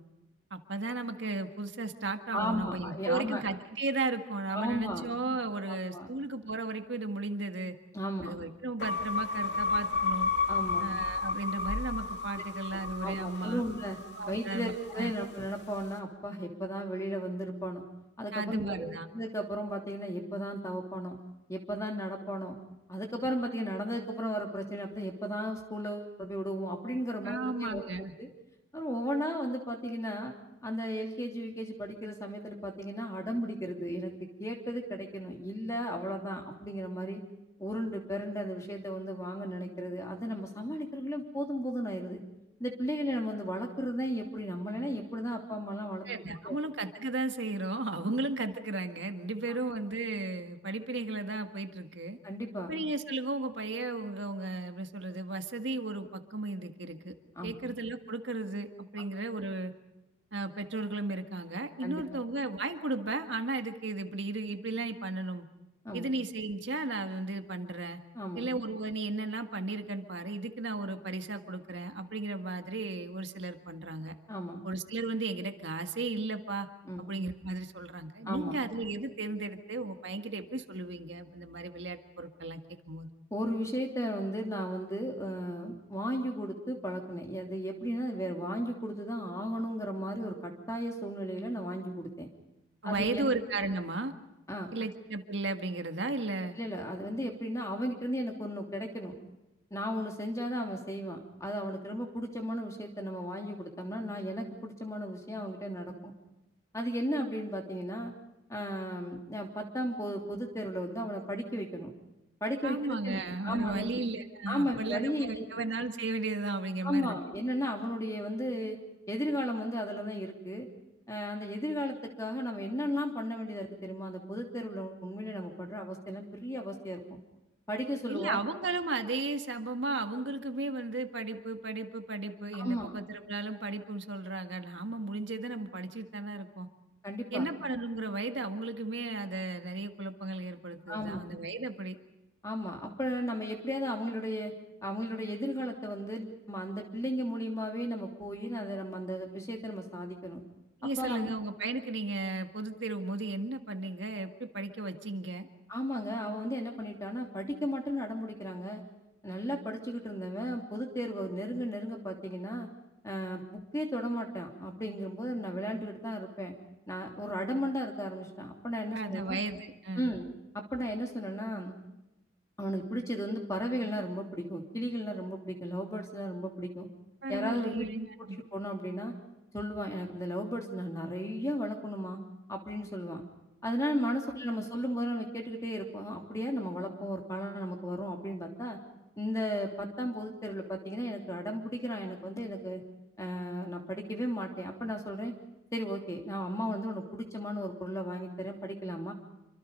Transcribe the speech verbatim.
அப்பதான் நமக்கு புதுசா ஸ்டார்ட் ஆகும். ஆமா. நம்ம இப்போ ஆமா. வரைக்கும் கத்திட்டே தான் இருக்கோம். நாம ஆமா. நெனச்சோம் ஒரு ஆமா. ஸ்கூலுக்கு போற வரைக்கும் இது முடிந்தது. ஆமா. அதுவரைக்கும் நம்ம பத்திரமா கருத்தா பார்த்துக்கணும். ஆமா. அ அப்படின்ற மாரி நமக்கு பாட்டுகள்லாம் அறிவுரை ஆமா. அம்மா. அதுவும்ங்க வயித்துல இருக்கும்போதே நம்ம நெனப்போம்னா, அப்பா எப்பதான் வெளியில வந்திருப்பானோ? அது அதுக்கப்புறம் மாரி தான். வந்ததுக்கப்புறம் பார்த்தீங்கன்னா, எப்பதான் தவப்பானோ? எப்பதான் நடப்பானோ? அதுக்கப்புறம் பார்த்தீங்கன்னா, நடந்ததுக்கப்புறம் வர பிரச்சனை அப்ப எப்பதான் ஸ்கூல்ல கொண்டு போய் விடுவோம்? அப்படிங்கிற மாதிரியே ஆமாங்க. வரும்போது, அப்புறம் ஒவ்வொன்னா வந்து பார்த்தீங்கன்னா, அந்த எல்கேஜி, யுகேஜி படிக்கிற சமயத்தில பார்த்தீங்கன்னா, அடம் பிடிக்கிறது. எனக்கு கேட்டது கிடைக்கணும். இல்ல அவ்வளோதான் அப்படிங்கிற மாரி உருண்டு பெரண்டு அந்த விஷயத்த வந்து வாங்க நினைக்கிறது. அத நம்ம சமாளிக்கிறதுக்குள்ள போதும் போதும்ன்னு ஆயிருது. இந்த பிள்ளைகள நம்ம வந்து வளர்க்குறது தான் எப்படி? நம்மளலாம் எப்படிதான் அப்பா, அம்மாலாம் இல்ல வளர்த்துருப்பாங்க. நாமளும் கத்துக்க தான் செய்றோம். அவங்களும் கத்துக்குறாங்க. ரெண்டு பேரும் வந்து படிப்பினைகள தான் போயிட்டுருக்கு. கண்டிப்பா. இப்ப நீங்க சொல்லுங்க, உங்க பையன் உங்க உங்க எப்படி சொல்றது? வசதி ஒரு பக்கம் இதுக்கு இருக்கு. ஆமா. கேட்கறதெல்லாம் குடுக்கறது அப்படிங்கிற ஒரு அ பெற்றோர்களும் இருக்காங்க. கண்டிப்பா. இன்னொருத்தவங்க வாங்கி குடுப்பேன். ஆனா இதுக்கு இது இப்படி இரு இப்படிலாம் நீ பண்ணணும். இது ஆமா. நீ செஞ்சா நான் அது வந்து பண்றேன். ஆமா. இல்ல ஒரு ஒரு நீ என்னெல்லாம் பண்ணியிருக்கன்னு பாரு. இதுக்கு நான் ஒரு பரிசா குடுக்குறேன். அப்படிங்கிற மாதிரி ஒரு சிலர் பண்றாங்க. ஆமா. ஒரு சிலர் வந்து என்கிட்ட காசே இல்லப்பா ம். அப்படிங்கிற மாதிரி சொல்றாங்க. ஆமா. நீங்க அதுல எது தேர்ந்தெடுத்து உங்க பையன்கிட்ட எப்படி சொல்லுவீங்க? இந்த மாரி விளையாட்டு பொருட்கள்லாம் கேட்கும்போது? ஒரு விஷயத்த வந்து நான் வந்து அ வாங்கி குடுத்து பழக்குனேன். அது எப்படின்னா, வேற வாங்கி குடுத்து தான் ஆகணுங்கிற மாரி ஒரு கட்டாய சூழ்நிலையில நான் வாங்கி குடுத்தேன். அது வயது என் ஒரு காரணமா? ஆ இல்ல சின்ன பிள்ளை அப்படிங்கிறதா? இல்ல இல்ல, இல்ல. அது வந்து எப்படின்னா, அவன்கிட்டருந்து எனக்கு ஒண்ணு கிடைக்கணும். நான் ஒண்ணு செஞ்சா தான் அவன் செய்வான். அது அவனுக்கு ரொம்ப புடிச்சமான விஷயத்த நம்ம வாங்கி குடுத்தோம்னா, நான் எனக்கு புடிச்சமான விஷயம் அவன்கிட்ட நடக்கும். அது என்ன அப்படின்னு பார்த்தீங்கன்னா, ஆ நான் பத்தாம் பொ பொதுத் தேர்வுல வந்து அவன படிக்க வைக்கணும். படிக்க ஆமாங்க. வைக்கிறதுக்கு வேற ஆமா. வழி இல்ல. அ ஆமா. வேற அப்படிலாம் நம்ம வழியே இல்ல. என்ன வேணாலும் செய்ய வேண்டியது தான் அப்படிங்கிற மாரி ஆமா. இருக்கு. என்னன்னா, அவனுடைய வந்து எதிர்காலம் வந்து அதுல தான் இருக்கு. அ அந்த எதிர்காலத்துக்காக நம்ம என்னெல்லாம் பண்ண வேண்டியதா இருக்கு தெரியுமா? அந்த பொதுத் தேர்வுல உண்மையிலே நம்ம படுற அவஸ்தைலாம் பெரிய அவஸ்தையா இருக்கும். படிக்க இல்ல சொல்லுவோம். அவங்களும் அதே சமமா அவங்களுக்குமே வந்து படிப்பு, படிப்பு, படிப்பு எந்த ஆமா. பக்கம் திரும்பினாலும் படிப்புன்னு சொல்றாங்க. நாம முடிஞ்சத நம்ம படிச்சுட்டு தானே இருக்கோம். கண்டிப்பா. என்ன பண்ணணுங்கிற வயது அவங்களுக்குமே அத நெறைய குழப்பங்கள் ஏற்படுத்துது ஆமா. தான். அந்த வயது அப்படி. ஆமா. அப்ப நம்ம எப்படியாவது அவங்களுடைய அவங்களுடைய எதிர்காலத்த வந்து நம்ம அந்த பிள்ளைங்க மூலியமாவே நம்ம போயி அத நம்ம அந்த விஷயத்த நம்ம சாதிக்கணும். நீங்க அப்ப சொல்லுங்க உங்க பையனுக்கு நீங்க பொதுத் தேர்வும்போது என்ன பண்ணீங்க? எப்படி படிக்க வச்சீங்க? ஆமாங்க. அவன் வந்து என்ன பண்ணிட்டான்னா, படிக்க மாட்டேன்னு அடம் பிடிக்கிறாங்க. நல்லா படிச்சுக்கிட்டு இருந்தவன், பொதுத் தேர்வு நெருங்க நெருங்க பார்த்தீங்கன்னா, அ புக்கே தொடமாட்டான். அப்படிங்கும்போது நான் விளையாண்டுக்கிட்டு தான் இருப்பேன். நான் ஒரு அடமண்டா இருக்க ஆரம்பிச்சுட்டான். அப்ப நான் என்ன அந்த சொன்னேன்னா வயது. அ. ம். அப்ப நான் என்ன சொன்னேன்னா, அவனுக்கு பிடிச்சது வந்து பறவைகள்லாம் ரொம்ப பிடிக்கும். கிளிகள்லாம் ரொம்ப பிடிக்கும். லவ் பேர்ட்ஸ்லாம் ரொம்ப பிடிக்கும். யாராவது ஒரு பரவாயில்லையே! வீட்டுக்கு கூட்டிட்டு போனோம் அப்படின்னா, சொல்லுவான். "எனக்கு இந்த லவ் பேர்ட்ஸ் நான் நெறைய வளர்க்கணுமா" அப்படின்னு சொல்லுவான். அதனால மனசுக்குள்ள நம்ம சொல்லும்போது நம்ம கேட்டுக்கிட்டே இருப்போம். அப்படியே நம்ம வளர்ப்போம். ஒரு காலம் நமக்கு வரும் அப்படின்னு பார்த்தா, இந்த பத்தாம் பொதுத் தேர்வுல பார்த்தீங்கன்னா, எனக்கு அடம் பிடிக்கிறான். எனக்கு வந்து எனக்கு நான் படிக்கவே மாட்டேன். அப்ப நான் சொல்றேன், "சரி ஓகே. நான் அம்மா வந்து உனக்கு புடிச்சமான ஒரு பொருள வாங்கி தரேன். படிக்கலாமா?"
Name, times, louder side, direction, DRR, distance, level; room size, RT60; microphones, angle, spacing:
voice 1, 0.5-7.8 8.2-10.3 10.8-13.6 14.2-15.1 18.3-19.1 27.2-28.1 46.0-52.2 52.7-57.1 57.4-59.7 60.3-65.5 65.9-68.0 68.3-74.2 74.6-76.7 77.0-83.1 92.8-94.1 94.7-96.6 112.6-117.2 128.1-136.7 137.3-142.0 150.8-155.5 168.9-170.1 177.2-178.4, right 2 dB, 70° right, 6 dB, 1.7 m, -35 dB
voice 2, 2.3-3.4 4.5-5.1 5.7-6.1 7.9-8.3 10.5-10.9 12.7-14.0 14.3-17.8 18.2-21.2 21.5-22.6 22.9-27.9 28.2-28.3 28.7-30.3 30.6-37.2 37.6-42.2 42.6-46.1 46.4-46.6 52.2-52.7 57.4-57.5 61.8-62.0 65.8-66.1 68.1-68.5 74.3-74.6 76.9-77.0 78.3-78.6 83.3-92.3 92.8-93.3 94.5-94.7 96.6-99.1 99.7-106.1 106.7-108.1 108.5-111.9 112.4-114.0 114.5-115.4 116.8-118.8 119.1-120.7 121.1-127.0 127.7-128.4 132.6-132.9 137.0-137.5 140.9-141.3 142.4-144.5 144.8-150.4 150.8-151.3 155.7-158.8 159.2-162.7 163.0-166.5 166.9-169.4 170.0-170.2 170.5-171.8 172.6-176.9 177.3-177.8 178.2-179.1 179.5-182.2 182.5-183.2 183.6-188.8 189.2-192.8 193.2-195.3 195.7-199.1, equal, 15° left, 2 dB, 3.0 m, -35 dB
sound 1, 8.8-15.2, left 4 dB, 65° left, 2.6 m, -32 dB
27.0 x 25.0 x 5.4 m, 0.93 s
head